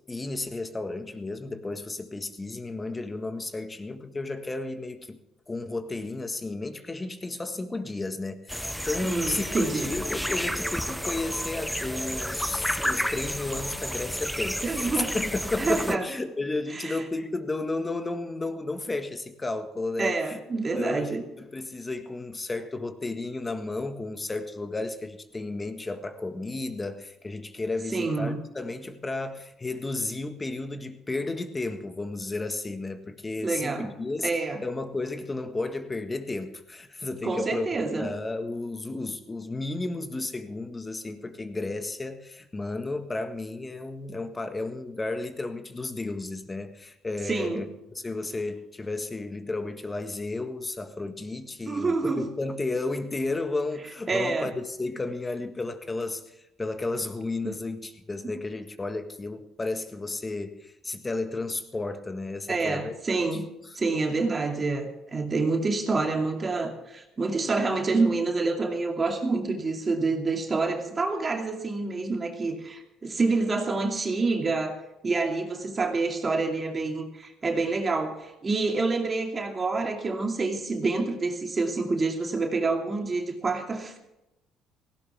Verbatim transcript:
ir nesse restaurante mesmo. Depois você pesquise e me mande ali o nome certinho, porque eu já quero ir meio que com um roteirinho assim em mente, porque a gente tem só cinco dias, né? Então, nos cinco dias, a gente tem que conhecer assim, os, os três mil anos que a Grécia tem. A gente não, tem, não, não, não, não, não, não fecha esse cálculo, né? É, verdade. Então, a gente precisa ir com um certo roteirinho na mão, com certos lugares que a gente tem em mente já para comida, que a gente queira visitar, sim, justamente para reduzir o período de perda de tempo, vamos dizer assim, né? Porque legal, cinco dias é. é uma coisa que tu não pode perder tempo. Tu tem com que certeza. Os, os, os mínimos dos segundos, assim, porque Grécia, mano, para mim é um, é, um, é um lugar literalmente dos deuses, né? É, sim. Se você tivesse literalmente lá Zeus, Afrodite, o panteão inteiro vão, é. vão aparecer e caminhar ali pelas pelas ruínas antigas, né? Que a gente olha aquilo, parece que você se teletransporta, né? Essa é, é sim, sim, é verdade. É, é, tem muita história, muita, muita história. Realmente as ruínas ali, eu também eu gosto muito disso, de, da história. Visitar lugares assim mesmo, né? Que civilização antiga, e ali você saber a história ali é bem, é bem legal. E eu lembrei aqui agora que eu não sei se dentro desses seus cinco dias você vai pegar algum dia de quarta-feira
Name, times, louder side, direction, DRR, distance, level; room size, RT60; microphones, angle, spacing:
voice 1, 0.1-5.2 5.5-20.4 20.8-34.3 34.6-47.7 48.0-63.0, left 2 dB, 20° left, 8 dB, 1.6 m, -33 dB
sound 1, 8.5-16.0, equal, ahead, 0.8 m, -31 dB
voice 2, 9.0-9.9 14.6-15.1 15.6-16.0 16.7-17.0 20.0-21.2 27.9-28.4 33.4-34.6 37.2-38.1 47.3-47.7 51.7-52.3 54.1-54.5 57.4-57.6 58.2-58.4 62.5-63.5 63.7-84.0, right 3 dB, 25° right, 3 dB, 2.5 m, -27 dB
18.0 x 16.5 x 3.5 m, 0.93 s
cardioid pair, 110°, 0 cm